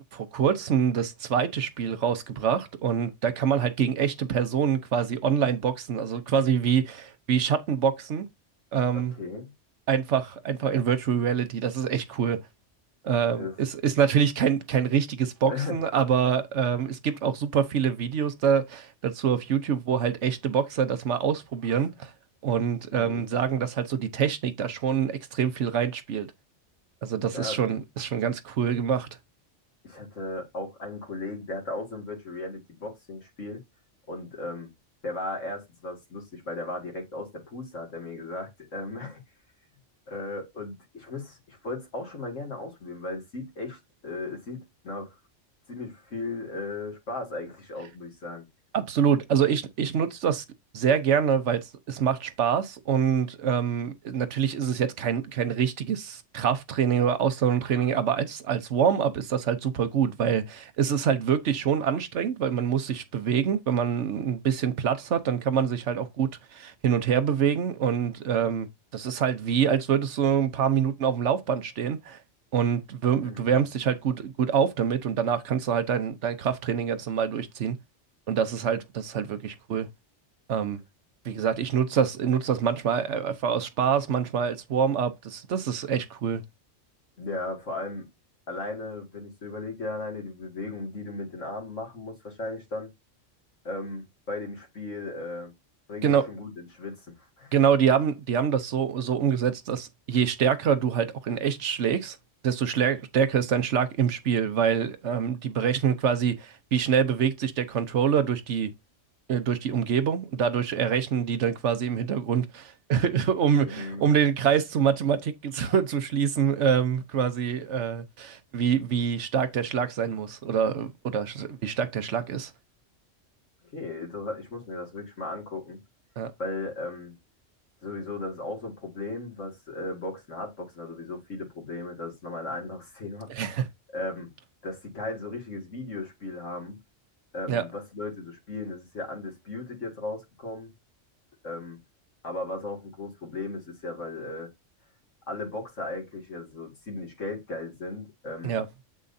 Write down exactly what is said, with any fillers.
vor kurzem das zweite Spiel rausgebracht und da kann man halt gegen echte Personen quasi online boxen, also quasi wie, wie Schattenboxen, ähm, Okay. einfach, einfach in Virtual Reality. Das ist echt cool. Äh, ist, Das, ist natürlich kein, kein richtiges Boxen, aber ähm, es gibt auch super viele Videos da, dazu auf YouTube, wo halt echte Boxer das mal ausprobieren und ähm, Mhm. sagen, dass halt so die Technik da schon extrem viel reinspielt. Also das ist Ja, schon, ist schon ganz cool gemacht. ich hatte auch einen Kollegen, der hatte auch so ein Virtual Reality Boxing Spiel und ähm, der war erstens was lustig, weil der war direkt aus der Puste, hat er mir gesagt. Ähm, äh, und ich muss, ich wollte es auch schon mal gerne ausprobieren, weil es sieht echt, äh, es sieht nach ziemlich viel äh, Spaß eigentlich aus, muss ich sagen. Absolut. Also ich, ich nutze das sehr gerne, weil es, es macht Spaß und ähm, natürlich ist es jetzt kein, kein richtiges Krafttraining oder Ausdauertraining, aber als, als Warm-up ist das halt super gut, weil es ist halt wirklich schon anstrengend, weil man muss sich bewegen. Wenn man ein bisschen Platz hat, dann kann man sich halt auch gut hin und her bewegen und ähm, das ist halt wie, als würdest du ein paar Minuten auf dem Laufband stehen und wir- du wärmst dich halt gut, gut auf damit und danach kannst du halt dein, dein Krafttraining ganz normal durchziehen. Und das ist halt, das ist halt wirklich cool. Ähm, Wie gesagt, ich nutze das, nutze das manchmal einfach aus Spaß, manchmal als Warm-up. Das, das ist echt cool. Ja, vor allem alleine, wenn ich so überlege, ja, alleine die Bewegung, die du mit den Armen machen musst, wahrscheinlich dann ähm, bei dem Spiel, äh, bringt dich Genau, schon gut ins Schwitzen. genau, die haben, die haben das so, so umgesetzt, dass je stärker du halt auch in echt schlägst, desto schlä- stärker ist dein Schlag im Spiel, weil ähm, die berechnen quasi, wie schnell bewegt sich der Controller durch die, äh, durch die Umgebung. Und dadurch errechnen die dann quasi im Hintergrund, um, um Mhm. den Kreis zur Mathematik zu, zu schließen, ähm, quasi, äh, wie, wie stark der Schlag sein muss oder, oder wie stark der Schlag ist. Okay, interessant. Ich muss mir das wirklich mal angucken, Ja, weil ähm, sowieso, das ist auch so ein Problem, was äh, Boxen hat. Boxen hat sowieso viele Probleme, das ist nochmal ein anderes Thema, ähm, dass sie kein so richtiges Videospiel haben, ähm, ja, was die Leute so spielen. Es ist ja Undisputed jetzt rausgekommen, ähm, aber was auch ein großes Problem ist, ist ja, weil äh, alle Boxer eigentlich ja so ziemlich geldgeil sind, ähm, ja.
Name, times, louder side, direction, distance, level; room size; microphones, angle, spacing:
voice 1, 0.0-8.3 8.7-9.1 9.9-12.4 13.0-22.1 22.4-26.3 27.0-29.1 48.7-50.4 50.7-72.2 72.5-77.8 78.3-79.9 80.5-80.8 81.2-86.4 96.0-96.3 97.5-102.2 102.4-108.7 109.3-122.5 126.2-126.3 133.3-133.7 137.5-137.6 148.4-148.7, right 8 dB, 70° right, 1.2 m, -25 dB
voice 2, 8.9-9.5 13.3-13.5 15.5-15.8 21.7-21.8 22.9-23.3 27.3-27.6 29.8-33.6 34.1-34.7 35.0-39.2 40.1-45.2 45.7-48.4 73.2-73.6 87.2-88.1 88.5-92.9 93.6-95.5 95.9-97.5 113.7-114.1 123.7-125.8 126.4-127.2 127.8-133.6 133.9-134.3 134.6-136.8 137.3-140.7 141.4-141.8 142.2-144.5 145.3-148.6, left 2 dB, 90° left, 2.5 m, -36 dB
7.4 x 6.1 x 2.7 m
omnidirectional pair, 1.3 m